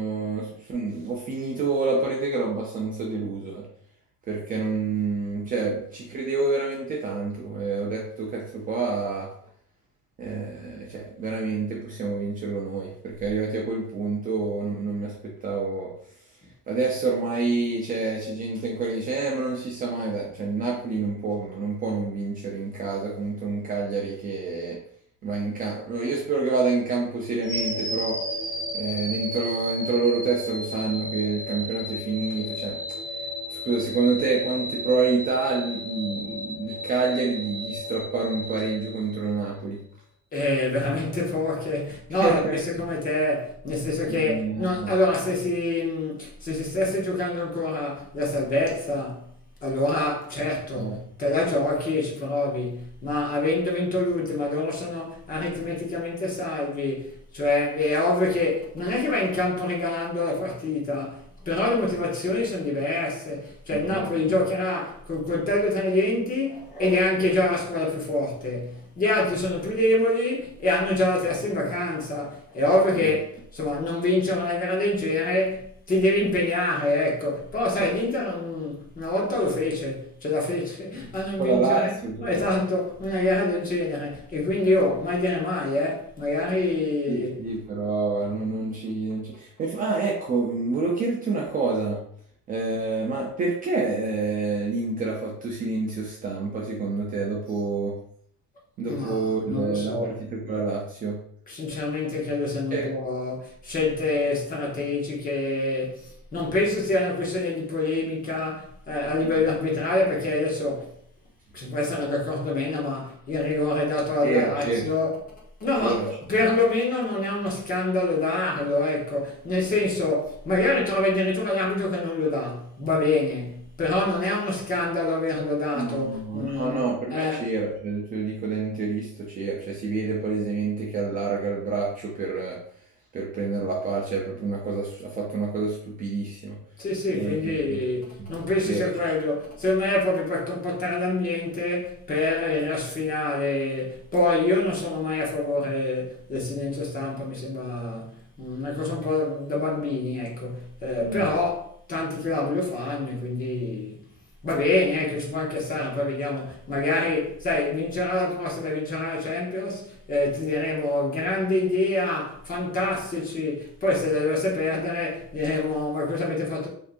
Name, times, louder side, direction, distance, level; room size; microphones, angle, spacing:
voice 1, 0.0-3.7 4.3-9.3 10.2-15.9 16.7-24.8 25.2-28.2 28.7-32.8 33.6-39.8 42.2-42.6 44.1-44.9 50.8-50.9 63.9-64.4 72.9-73.1 77.8-77.9 81.4-82.4 87.1-92.0 92.5-98.0 98.8-101.2 102.7-102.9 109.2-109.3 114.2-114.8 115.8-116.1 125.7-132.6 133.1-136.6 137.1-137.8 138.2-138.3 138.7-138.8 151.0-151.3, right 4 dB, 25° right, 0.3 m, -28 dB
sound 1, 27.4-39.6, left 1 dB, 10° right, 1.1 m, -33 dB
voice 2, 40.3-49.3 49.6-82.0 82.2-87.4 98.9-100.1 101.5-110.9 111.5-115.2 115.6-126.8 127.1-127.5 136.8-154.0 154.4-166.7, left 2 dB, 25° left, 0.8 m, -26 dB
3.5 x 2.7 x 2.4 m
cardioid pair, 180°, 33 cm